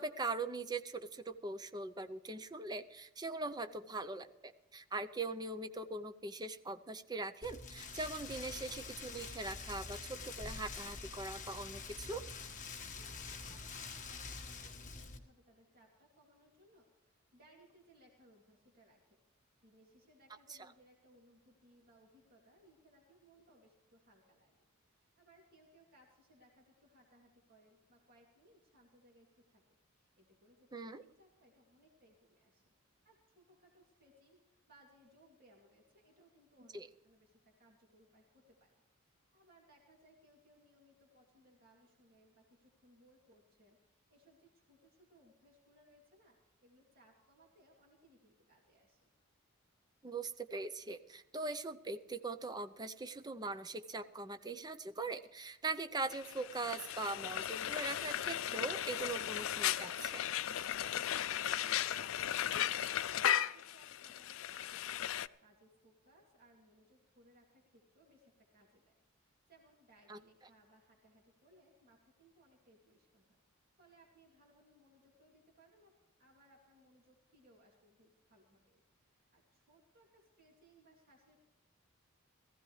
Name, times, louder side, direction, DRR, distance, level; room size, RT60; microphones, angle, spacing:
voice 1, 0.0-12.2 30.7-31.0 36.7-36.9 50.0-60.2 70.1-70.2, right 3 dB, 20° right, 9 dB, 0.6 m, -41 dB
Rain, 7.4-15.2, left 4 dB, 35° left, 1.5 m, -46 dB
voice 2, 12.7-19.2 19.6-29.6 29.9-32.7 33.0-49.1 61.0-81.4, right 1 dB, 45° right, -1 dB, 2.7 m, -67 dB
Frying (food), 56.1-65.3, left 11 dB, 65° left, 0.4 m, -36 dB
19.0 x 15.0 x 3.2 m, 0.99 s
head